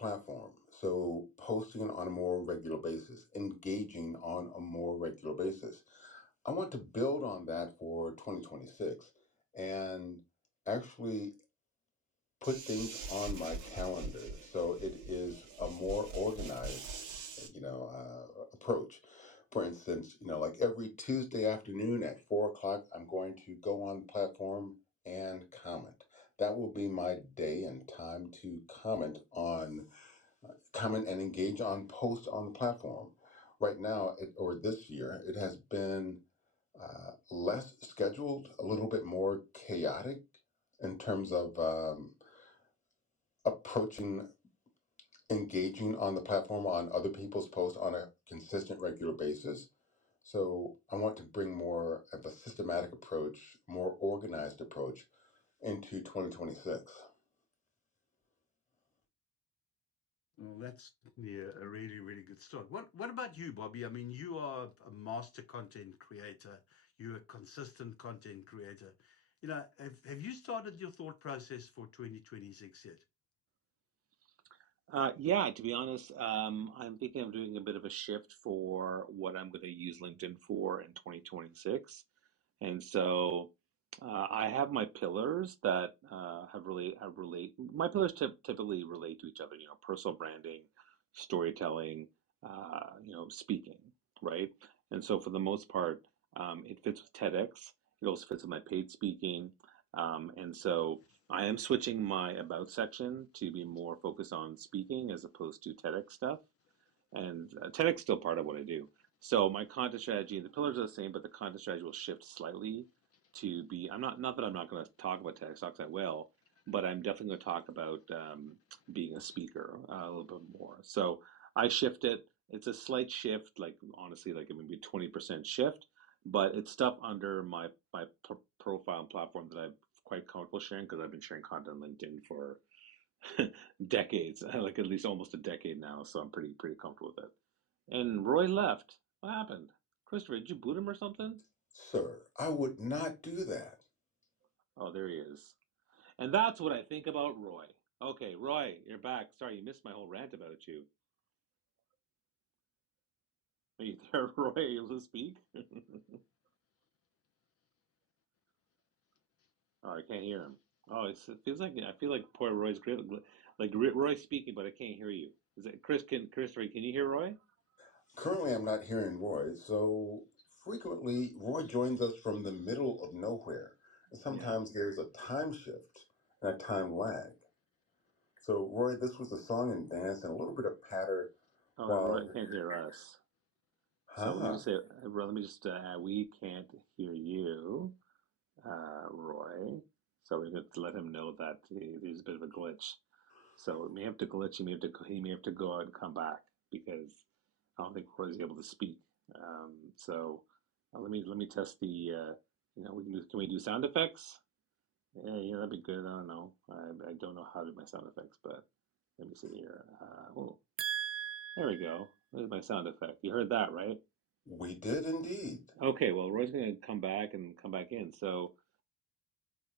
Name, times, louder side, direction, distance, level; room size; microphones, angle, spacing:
voice 1, 0.0-9.1 9.5-10.2 10.7-11.3 12.4-16.9 17.4-24.7 25.0-36.2 36.7-40.2 40.8-42.5 43.4-44.3 45.3-49.6 50.2-54.9 55.6-57.1 141.7-143.7 167.8-170.2 170.6-176.0 176.4-177.3 178.4-181.3 181.9-183.0 184.1-184.6 193.3-193.5 209.4-209.5 214.5-215.6, left 3 dB, 25° left, 1.4 m, -37 dB
sound 1, 12.4-17.5, right 4 dB, 85° right, 1.1 m, -44 dB
voice 2, 60.4-60.9 61.2-73.0 119.3-119.4, left 7 dB, 50° left, 0.5 m, -44 dB
voice 3, 74.9-82.0 82.6-83.5 83.9-90.6 91.1-92.1 92.4-93.8 94.2-96.0 96.4-97.7 98.0-99.5 99.9-101.0 101.3-106.4 107.1-108.9 109.2-112.8 113.3-116.2 116.7-118.6 118.9-122.2 122.5-125.7 126.2-129.7 130.1-133.0 133.2-137.3 137.9-138.8 139.2-139.7 140.1-141.4 144.8-145.5 146.0-147.7 148.0-150.8 153.8-156.2 159.8-160.6 160.9-165.3 165.6-167.4 174.3-174.6 181.8-183.2 184.2-187.9 188.6-189.8 190.3-193.0 193.6-196.4 196.7-197.1 197.8-198.9 199.3-200.4 200.9-202.4 202.8-204.4 205.1-208.6 209.2-214.0 215.8-218.5, right 10 dB, 50° right, 0.4 m, -37 dB
4.2 x 3.3 x 2.3 m
cardioid pair, 90°, 30 cm